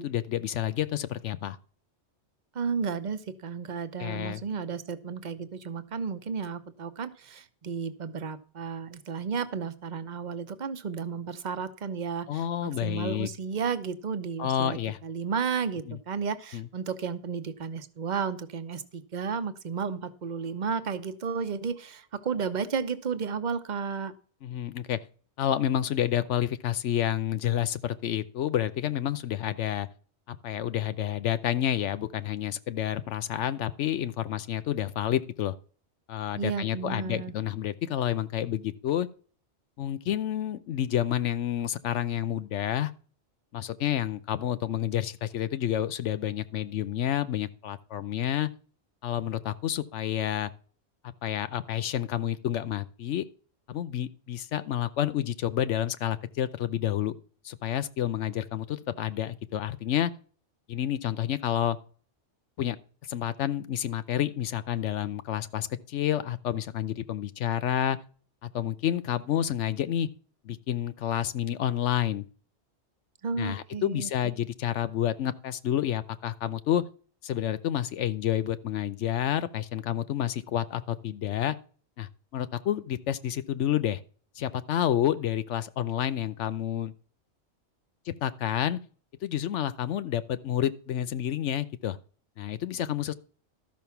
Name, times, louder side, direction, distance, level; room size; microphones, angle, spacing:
voice 1, 0.0-1.6 4.0-4.4 12.3-13.3 14.4-15.0 15.9-16.0 16.5-16.7 24.4-25.0 25.4-29.9 30.3-35.5 36.1-39.1 39.8-42.9 43.5-48.5 49.0-50.5 51.0-53.2 53.7-57.1 57.4-60.1 60.7-61.8 62.6-62.8 63.1-68.0 68.4-70.1 70.4-72.2 73.4-76.8 77.2-81.6 82.0-84.0 84.4-86.9 88.1-88.8 89.2-92.0 92.4-93.1, left 11 dB, 85° left, 1.0 m, -29 dB
voice 2, 2.5-24.1 36.3-37.3 73.2-74.1, right 6 dB, 40° right, 0.9 m, -33 dB
13.0 x 6.0 x 5.8 m
omnidirectional pair, 1.2 m